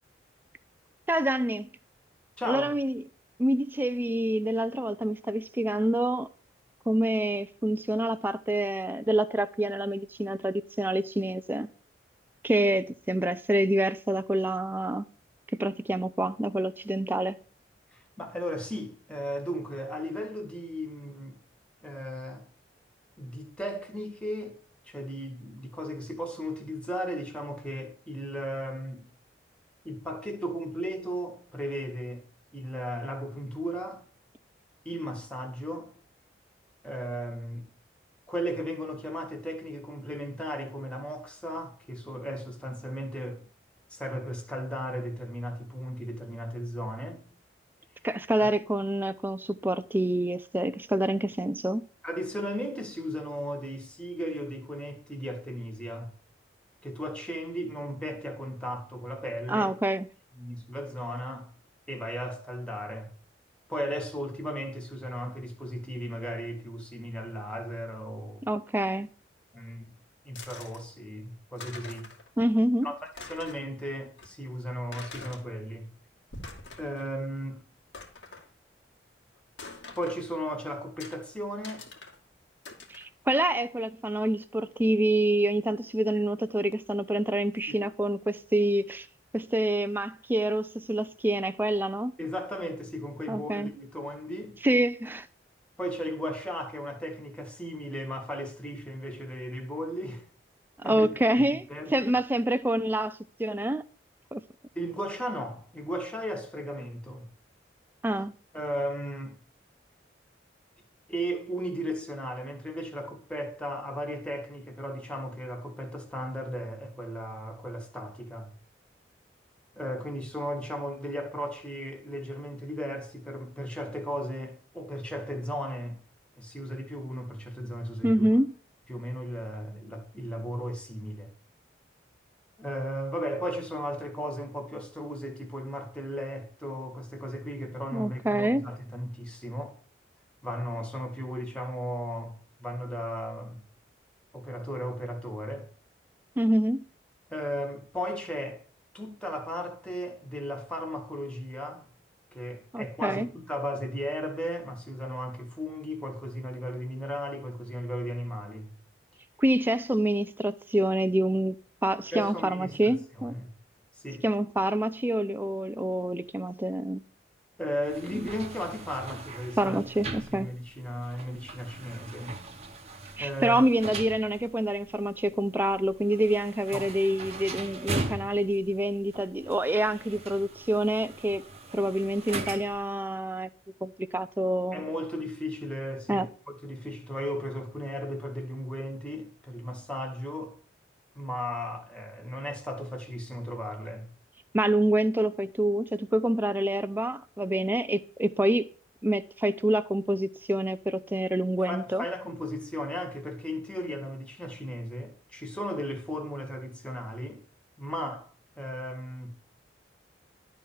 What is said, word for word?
Ciao Gianni, allora Ciao. mi, mi dicevi dell'altra volta, mi stavi spiegando come funziona la parte della terapia nella medicina tradizionale cinese, che sembra essere diversa da quella che pratichiamo qua, da quella occidentale. Ma allora sì, eh, dunque a livello di, mh, eh, di tecniche, cioè di, di cose che si possono utilizzare, diciamo che il, ehm, il pacchetto completo prevede il- l'agopuntura, il massaggio, ehm, quelle che vengono chiamate tecniche complementari come la moxa, che so- è sostanzialmente serve per scaldare determinati punti, determinate zone. Sca- scaldare con, con supporti esteri, scaldare in che senso? Tradizionalmente si usano dei sigari o dei conetti di artemisia che tu accendi, non metti a contatto con la Ah, pelle, ok. accendi sulla zona e vai a scaldare. Poi adesso ultimamente si usano anche dispositivi magari più simili al laser o Ok. mm, infrarossi, cose così. Però Mhm. tradizionalmente si usano, si usano quelli. Ehm, Poi ci sono- c'è la coppettazione. Quella è quella che fanno gli sportivi, ogni tanto si vedono i nuotatori che stanno per entrare in piscina con questi- queste macchie rosse sulla schiena, è quella, no? Esattamente sì, con quei Ok. bordi tondi. Sì. Poi c'è il gua sha, che è una tecnica simile, ma fa le strisce invece dei, dei bolli e degli Ok. degli Se- ma cerchi. sempre con la suzione? Il gua sha no, il gua sha è a sfregamento. Ah, Ehm, e unidirezionale, mentre invece la coppetta ha varie tecniche, però diciamo che la coppetta standard è, è quella, quella statica. Eh, quindi ci sono, diciamo, degli approcci leggermente diversi per, per certe cose o per certe zone si usa di più uno, per certe zone si usa di più uno. mhm. Più o meno il, la- il lavoro è simile. Eh, vabbè, poi ci sono altre cose un po' più astruse, tipo il martelletto, queste cose qui che però non Ok. vengono usate tantissimo. Vanno, sono più, diciamo, vanno da operatore a operatore. Mhm. Eh, poi c'è tutta la parte della farmacologia, che è Ok. quasi tutta a base di erbe, ma si usano anche funghi, qualcosina a livello di minerali, qualcosina a livello di animali. Quindi c'è somministrazione di un... fa- si C'è chiamano farmaci? somministrazione, Si sì. chiamano farmaci o li, o- o li chiamate Eh, li vengono chiamati farmaci farmaci? tradizionalmente, sì, in Ok. medicina, in medicina cinese. Però Eh, mi viene da dire, non è che puoi andare in farmacia e comprarlo, quindi devi anche avere no. dei- dei- un, un canale di, di vendita di- o- e anche di produzione che probabilmente in Italia è più È complicato. molto difficile, sì, Eh, molto difficile trovare. Io ho preso alcune erbe per degli unguenti, per il massaggio, ma eh, non è stato facilissimo trovarle. ma l'unguento lo fai tu? Cioè tu puoi comprare l'erba, va bene, e, e poi met- fai tu la composizione per ottenere Fa- Fai la l'unguento? composizione anche perché in teoria nella medicina cinese ci sono delle formule tradizionali, ma ehm,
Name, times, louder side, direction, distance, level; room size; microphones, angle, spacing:
voice 1, 1.1-1.7 2.5-3.0 3.4-6.3 6.9-11.7 12.4-15.0 15.6-17.4 48.0-51.8 59.5-60.1 68.4-69.1 72.4-72.9 82.9-89.1 89.3-92.1 93.3-93.7 94.6-95.3 100.8-101.6 101.9-103.8 104.3-104.4 108.0-108.3 128.0-128.5 137.9-138.7 146.4-146.8 152.7-153.3 159.4-161.6 161.8-163.3 164.2-167.0 169.6-170.5 173.2-181.4 181.7-183.5 183.8-184.8 186.1-186.3 194.5-198.7 199.0-202.0, right 1 dB, 10° right, 0.4 m, -27 dB
voice 2, 2.4-2.7 17.9-21.4 21.8-22.5 23.2-24.6 24.9-29.1 29.8-32.3 32.5-34.0 34.8-35.9 36.8-37.7 38.3-43.4 43.9-47.2 48.4-48.5 52.0-56.1 56.8-59.7 60.4-61.5 61.9-63.1 63.7-68.5 69.5-69.9 70.2-72.1 72.8-75.9 76.8-77.6 80.0-81.9 87.7-87.8 92.2-94.6 95.8-100.2 100.8-101.1 101.5-102.2 104.7-107.3 108.5-109.4 111.1-118.5 119.7-126.0 126.4-128.3 128.9-131.3 132.6-139.8 140.4-143.6 144.3-145.7 147.3-148.6 148.9-151.9 152.3-158.7 162.1-163.5 163.9-164.2 167.6-169.8 170.3-172.3 173.2-173.6 176.7-176.9 184.7-186.3 186.6-190.5 191.1-194.1 201.7-207.4 207.8-208.3 208.6-209.3, equal, 5° left, 1.7 m, -35 dB
sound 1, 70.3-70.8 71.3-71.4 71.6-72.3 72.6-72.7 73.1-73.7 74.2-74.3 74.9-75.4 76.2-77.1 77.4-77.5 77.9-78.5 79.6-80.2 81.0-81.2 81.6-82.2 82.6-83.1, left 3 dB, 85° left, 2.5 m, -44 dB
sound 2, 167.8-182.9, right 2 dB, 35° right, 1.0 m, -40 dB
12.0 x 4.4 x 7.2 m
head